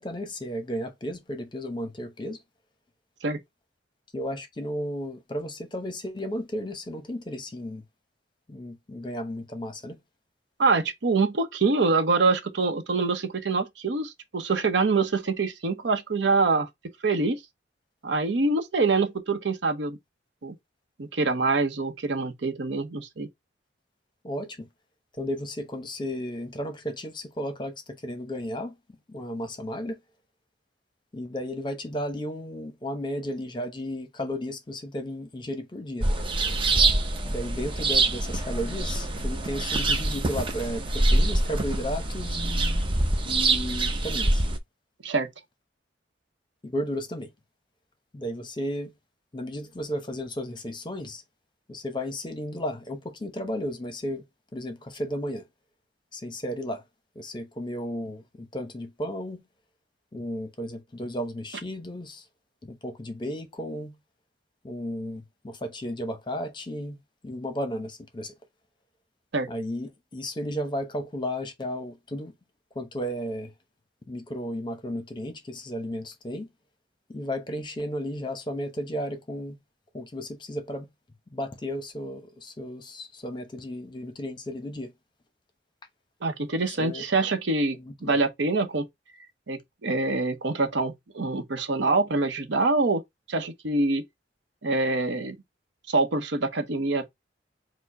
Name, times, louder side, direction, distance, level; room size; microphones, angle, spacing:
voice 1, 0.0-2.4 4.1-7.8 8.5-10.0 24.2-24.7 25.2-28.8 29.1-30.0 31.1-36.1 37.2-42.9 43.3-44.4 46.6-47.3 48.1-48.9 49.3-51.2 51.7-54.2 54.5-55.4 56.1-56.8 57.1-59.4 60.1-62.3 62.6-64.0 64.6-67.0 67.2-68.3 69.5-72.3 72.7-73.5 74.1-76.5 77.1-79.6 79.9-80.9 81.3-84.9 86.7-87.0 87.7-88.2, equal, 25° left, 0.8 m, -34 dB
voice 2, 10.6-16.7 17.0-17.4 18.0-20.0 20.4-20.5 21.0-23.3 45.0-45.3 69.3-69.5 86.2-88.8 89.5-93.0 93.3-94.0 94.6-95.4 95.9-97.1, right 3 dB, 75° right, 0.8 m, -25 dB
sound 1, 36.0-44.6, right 2 dB, 30° right, 0.7 m, -25 dB
4.6 x 2.1 x 4.6 m
head